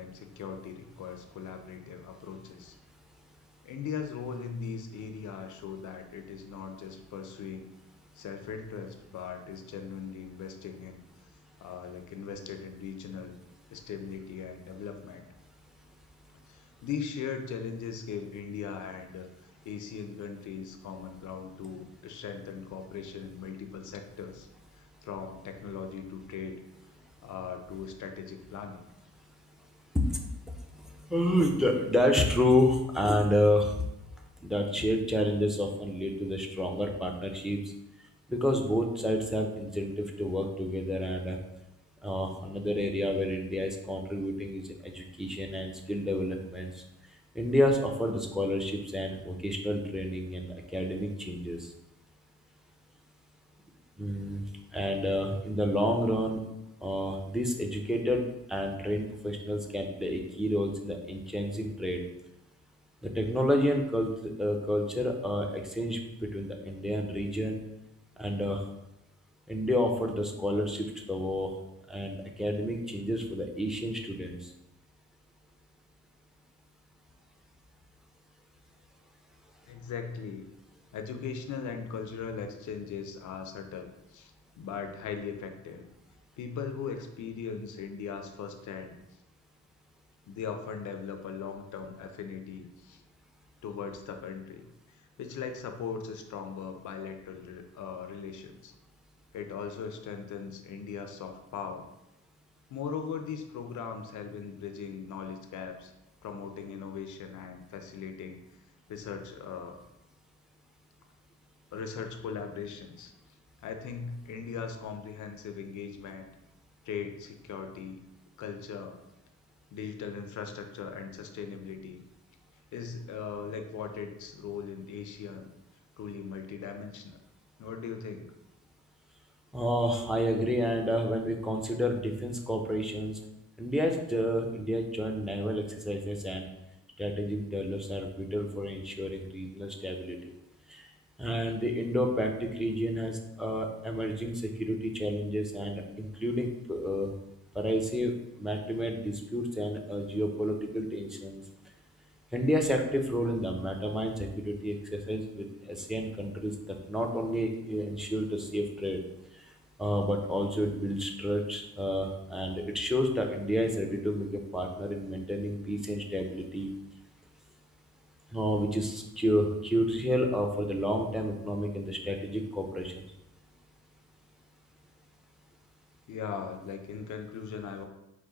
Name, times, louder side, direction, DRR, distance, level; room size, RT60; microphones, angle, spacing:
voice 1, 0.0-2.8 3.6-7.7 8.2-11.0 11.6-13.4 13.7-15.2 16.5-24.5 24.8-26.6 27.2-28.9 79.7-80.5 80.9-85.9 86.4-89.0 90.3-93.0 93.6-98.7 99.3-101.9 102.7-105.9 106.2-108.4 108.9-109.8 111.7-113.1 113.6-116.3 116.8-118.0 118.4-119.0 119.7-122.0 122.7-125.5 126.0-127.2 127.6-128.3 176.1-177.9, left 6 dB, 65° left, 6 dB, 0.6 m, -39 dB
voice 2, 31.1-33.7 34.4-37.6 38.3-41.4 42.0-46.7 47.3-51.6 54.0-54.4 54.7-56.4 56.8-58.2 58.5-62.0 63.0-64.1 64.4-67.6 68.2-68.6 69.5-71.5 71.9-74.4 129.5-133.2 133.6-136.5 137.0-140.2 141.2-147.1 147.5-148.1 148.4-151.4 152.3-159.0 159.8-166.7 168.3-172.9, equal, ahead, 2 dB, 0.7 m, -30 dB
4.8 x 2.2 x 3.9 m, 0.90 s
cardioid pair, 75°, 32 cm